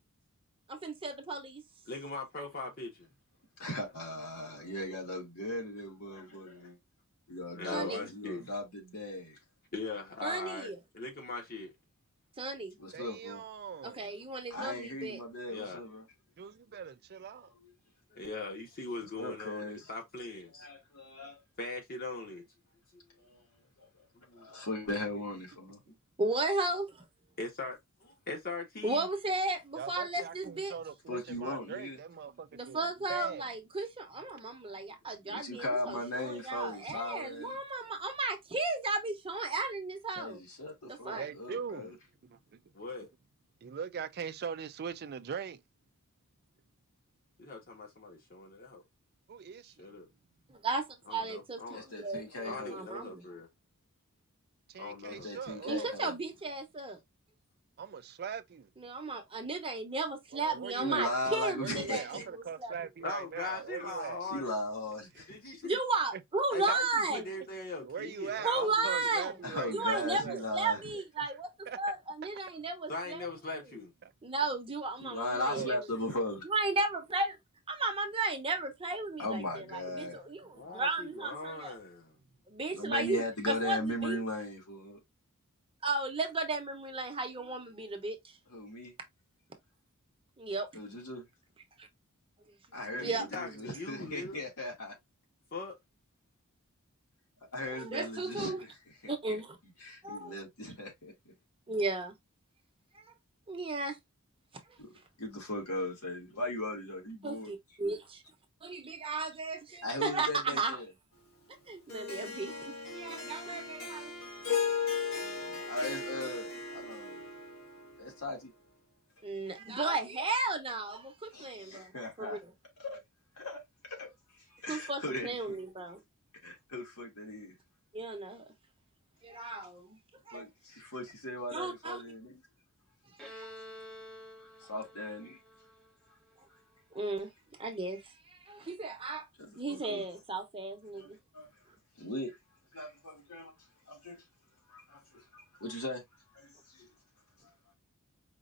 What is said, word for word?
I'm finna tell the police. Look at my profile picture. uh, you ain't got no good in that motherfucker. You gonna adopt, you adopt the dad. Yeah. Honey. Right. Look at my shit. Sonny. What's Damn. up, bro? Okay, you want to know me back. Yeah. Dude, you better chill out. Yeah, you see what's going what's on. Stop playing. Fast shit only. Fuck the hell on it for? What, ho? S R S R T. What was that before I left this bitch? Fuck you on, nigga. The fuck, ho? Like, Christian, I'm my mama, like, y'all drop me. You call my name for ass. Mama, on my kids, y'all be showing out in this house. Shut the, the fuck hey, dude. What? You look, I can't show this switch in the drink. You have talking about somebody showing it out. Who is she? Shut up. That's a call they took to that ten K. I don't even know that, bro. ten K shut. You shut your bitch ass up. I'm gonna slap you. No, I'm a, a nigga ain't never slapped me on my kids. I'm gonna come slap you right now. She lied. You are who lied? Where you at? Who lied? You ain't never slapped me. Like what the fuck? A nigga ain't never. So I ain't never slapped you. No, you. I'm a. I slapped her before. You ain't never played. I'm my girl ain't never played with me like that. Like bitch, you was grown. Bitch, like you had to go down memory lane for. Oh, let's go down memory lane. How your woman be the bitch? Who, me? Yep. No, Juju. I heard yep. you talking to you. Yeah. Fuck. I heard that's Tutu. He left it. Yeah. Yeah. Get the fuck out, say. Why you out of here? You bored? Bitch. Look at big eyes ass shit. I heard that bitch. Let me a bitch. Yeah, don't let me out. It's, uh, I don't know. That's Tati. No. Boy, hell no. Well, quit playing, bro. For real. Quit fucking playing with me, bro. Who the fuck that is? You don't know her. Get out. Fuck, she, fuck, she said why that is funny to me. Soft daddy. Mm, I guess. He said, I. He said, soft ass nigga. Lit. What you say?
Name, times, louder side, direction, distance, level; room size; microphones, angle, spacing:
voice 1, 0.7-1.6 7.7-8.1 10.2-10.8 12.4-12.8 13.8-15.2 26.2-27.0 28.8-30.7 32.5-40.4 40.8-41.3 50.5-53.2 55.6-57.0 58.8-62.7 65.6-67.3 68.4-69.4 69.7-71.5 71.7-73.3 74.2-75.8 76.4-77.4 77.7-81.8 82.5-84.2 85.8-88.3 90.4-90.7 91.8-91.9 93.0-93.2 97.7-98.6 99.1-99.6 100.0-100.4 101.7-102.1 102.9-103.0 103.5-104.0 107.2-108.2 108.6-110.8 111.7-114.1 115.6-115.7 119.2-121.9 122.2-122.5 124.7-126.0 127.9-128.4 129.2-130.0 130.3-130.4 131.5-132.0 133.3-133.5 136.9-137.3 137.6-139.3 139.6-141.2, right 3 dB, 25° right, 0.9 m, -35 dB
voice 2, 1.9-3.1 7.5-8.5 9.7-11.7 15.5-15.8 18.1-20.7 21.2-21.3 21.6-22.4 22.9-23.0 24.1-24.5 27.4-29.1 34.7-34.8 42.7-43.1 47.4-48.8 49.8-50.1 51.1-51.9 52.4-53.5 54.8-55.3 63.0-64.5 65.3-65.8 66.5-69.1 72.9-73.9 80.5-82.2 92.9-94.4 95.5-95.8, left 3 dB, 45° left, 1.4 m, -41 dB
voice 3, 3.6-6.8 7.3-9.4 12.4-12.5 12.8-13.4 14.5-16.0 17.5-17.8 19.2-19.9 20.6-21.4 23.2-23.5 23.8-24.0 24.4-25.8 31.1-32.0 35.3-37.6 40.2-41.9 51.7-52.9 55.1-56.1 60.7-62.2 64.2-65.4 69.4-70.9 75.0-76.5 79.2-80.2 82.7-85.0 88.5-88.9 90.7-91.3 92.7-94.9 97.5-98.7 99.0-99.4 99.8-101.3 104.8-104.9 105.2-107.5 109.8-110.9 115.2-117.2 118.0-118.5 121.3-122.4 122.8-123.0 123.4-123.6 123.9-124.1 124.5-125.6 126.4-127.5 130.3-132.4 134.7-135.4 139.4-140.0 140.9-141.5 142.0-142.4 142.7-143.5 143.9-144.2 144.6-146.0 146.3-146.9 147.4-147.5, left 1 dB, 85° left, 2.1 m, -38 dB
voice 4, 12.9-14.1 16.4-17.5 29.8-33.5 41.1-42.4 43.6-45.6 49.3-49.9 54.7-55.9 57.8-58.7 60.3-61.1 61.6-64.2 66.1-66.2 66.7-66.8 67.8-70.5 71.3-71.4 71.7-71.8 74.0-74.1 75.5-76.1, right 7 dB, 45° right, 0.4 m, -41 dB
Harp, 111.9-118.3, left 6 dB, 65° left, 1.5 m, -36 dB
Bowed string instrument, 133.2-136.7, left 1 dB, 5° left, 0.7 m, -50 dB
5.0 x 2.6 x 2.5 m
head